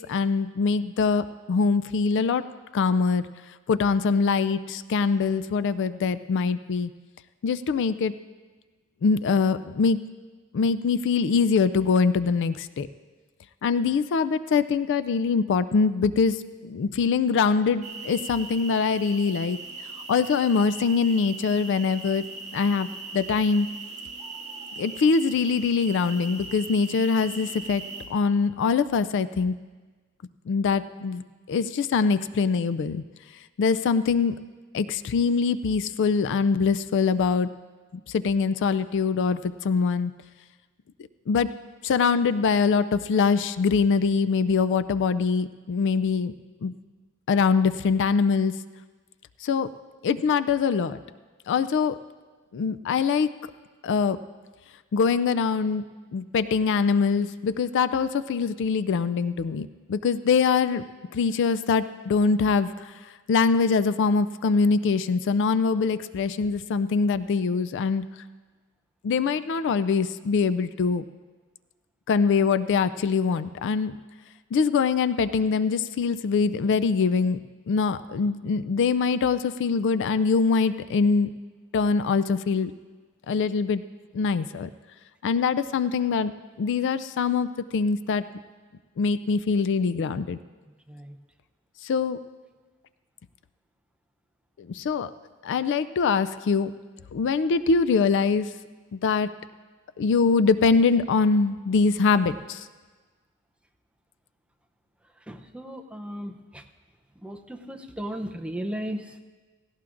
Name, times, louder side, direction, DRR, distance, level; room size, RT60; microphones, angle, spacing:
voice 1, 0.1-2.4 2.7-3.2 3.7-6.9 7.4-8.1 9.0-10.0 10.5-12.9 13.6-19.6 20.1-22.2 22.5-23.7 24.8-27.8 28.1-29.5 30.5-31.2 31.5-33.0 33.6-34.4 34.7-37.5 38.1-40.1 41.3-41.5 41.8-46.3 46.6-46.7 47.3-48.5 49.4-49.7 50.0-51.0 51.5-52.0 52.5-53.3 53.8-54.2 54.9-55.8 56.1-60.8 61.1-62.9 63.3-68.1 69.0-71.0 72.1-74.0 74.5-77.4 77.7-81.3 81.7-82.7 83.3-83.8 84.1-84.7 85.2-88.2 89.0-90.4 91.8-92.2 94.6-95.1 95.4-96.7 97.1-98.5 98.9-99.3 100.0-102.7, left 5 dB, 55° left, 14 dB, 0.3 m, -23 dB
sound 1, 17.8-28.1, right 3 dB, 30° right, 1.7 m, -39 dB
voice 2, 105.3-106.3 107.2-109.0, equal, 5° right, 5 dB, 0.6 m, -35 dB
17.5 x 16.0 x 2.5 m, 1.4 s
head